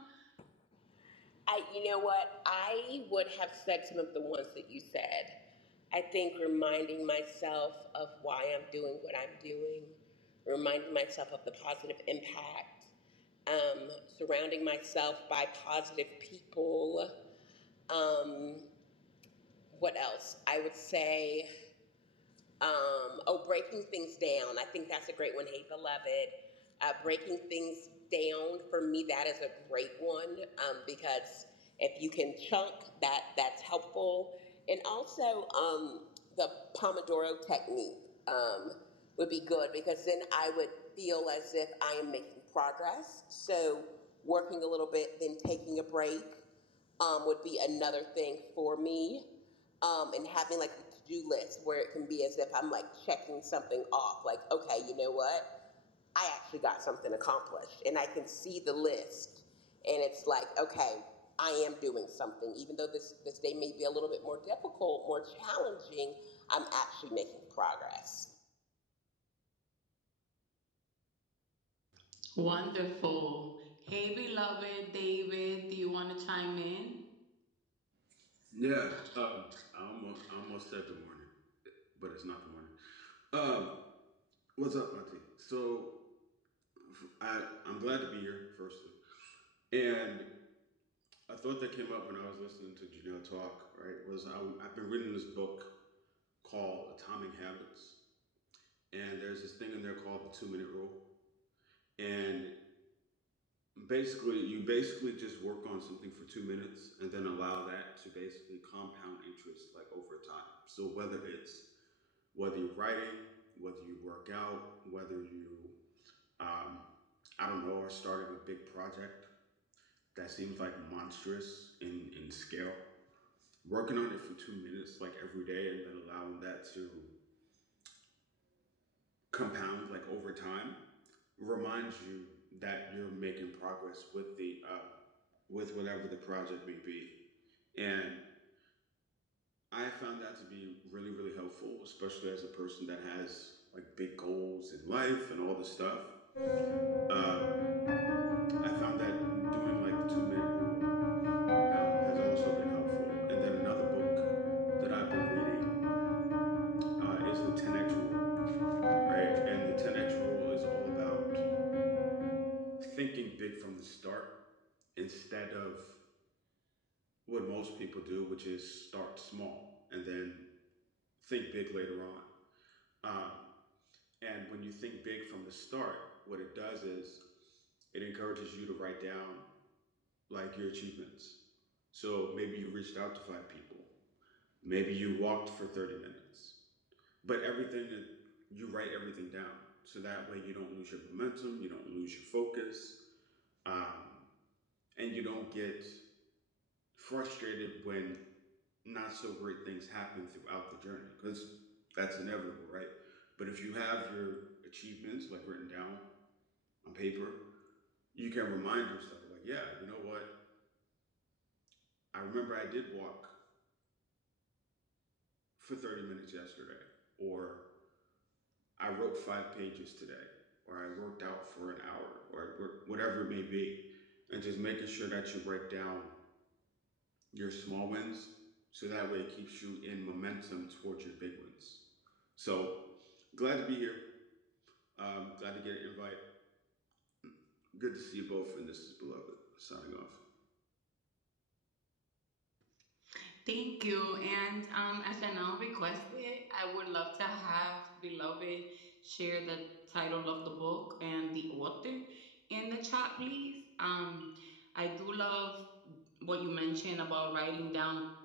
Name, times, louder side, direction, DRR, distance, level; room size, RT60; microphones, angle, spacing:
voice 1, 1.5-5.3 5.9-9.9 10.5-12.6 13.5-17.1 17.9-18.7 19.7-21.7 22.6-26.3 26.8-27.7 28.1-31.4 31.8-34.3 34.7-36.0 36.4-36.5 36.7-37.9 38.3-38.7 39.2-40.7 41.0-42.2 42.5-43.8 44.2-46.2 47.0-49.2 49.8-50.7 51.1-55.4 56.1-59.3 59.8-61.0 61.4-68.2, left 4 dB, 30° left, 13 dB, 0.5 m, -36 dB
voice 2, 72.4-73.5 73.8-77.0 243.1-249.6 249.9-256.0 256.2-258.0, right 2 dB, 75° right, 5 dB, 1.7 m, -38 dB
voice 3, 78.5-79.5 79.7-81.3 81.6-83.7 84.6-85.9 86.8-89.4 89.7-90.3 91.3-95.7 96.4-98.0 98.9-100.9 102.0-102.5 103.8-111.6 112.3-113.3 113.6-115.7 116.0-116.1 116.4-116.8 117.4-119.1 120.1-122.8 123.1-123.3 123.6-127.1 129.3-130.8 131.4-134.9 135.5-137.1 137.7-138.2 139.7-146.0 146.4-146.8 147.1-147.5 148.5-150.9 151.3-151.4 151.7-154.3 154.8-155.7 156.8-158.8 159.1-161.4 162.8-164.3 165.0-166.0 167.3-169.6 169.9-170.5 171.2-172.2 172.6-173.4 174.2-177.6 177.9-179.4 180.3-181.3 181.9-183.9 184.6-186.5 187.2-188.1 188.5-189.6 189.8-192.9 193.6-194.2 195.0-196.0 197.0-198.2 198.8-201.5 201.9-204.4 204.7-206.1 206.8-207.4 208.1-210.3 212.1-213.3 215.6-216.8 217.2-217.6 218.8-220.3 220.7-226.1 227.3-228.3 228.7-231.8 232.4-232.7 233.0-234.0 235.0-236.2 237.2-237.3 237.7-240.2, right 3 dB, 60° right, 5 dB, 0.8 m, -42 dB
sound 1, 146.4-163.4, left 1 dB, 60° left, 2.0 m, -34 dB
15.5 x 6.0 x 5.7 m, 0.96 s
head